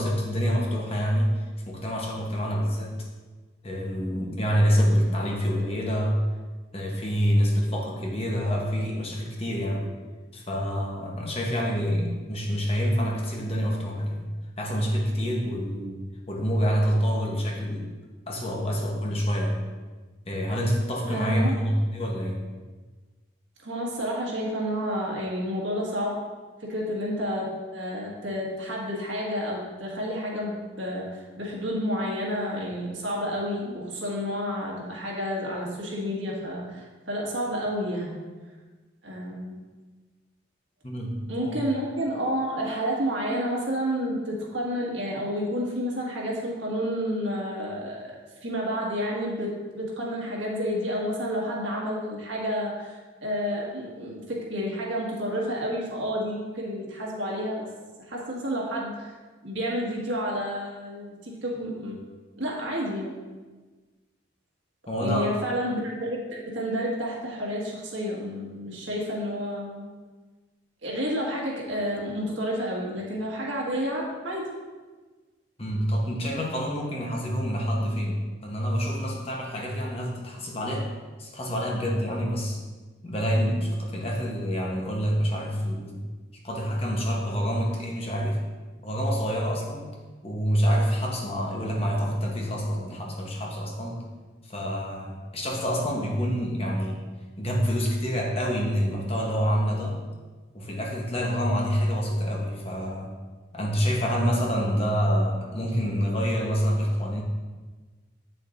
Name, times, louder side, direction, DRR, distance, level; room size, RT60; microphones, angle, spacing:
voice 1, 0.0-3.1 3.6-6.2 6.7-9.9 10.3-14.3 14.6-16.0 16.3-17.9 18.3-19.7 20.2-22.4 40.8-41.6 64.9-65.4 75.6-80.9 81.2-82.6 83.0-86.0 86.4-88.4 88.8-89.9 90.2-94.0 94.4-97.0 97.4-100.0 100.5-103.1 103.5-107.2, equal, 30° left, -1 dB, 1.0 m, -27 dB
voice 2, 21.0-21.5 23.6-26.2 26.6-27.5 27.7-38.2 39.0-39.5 41.3-57.7 58.1-59.1 59.4-62.0 62.4-63.4 65.0-69.8 70.8-74.5, equal, 65° right, -3 dB, 1.8 m, -30 dB
8.2 x 6.7 x 2.6 m, 1.3 s
head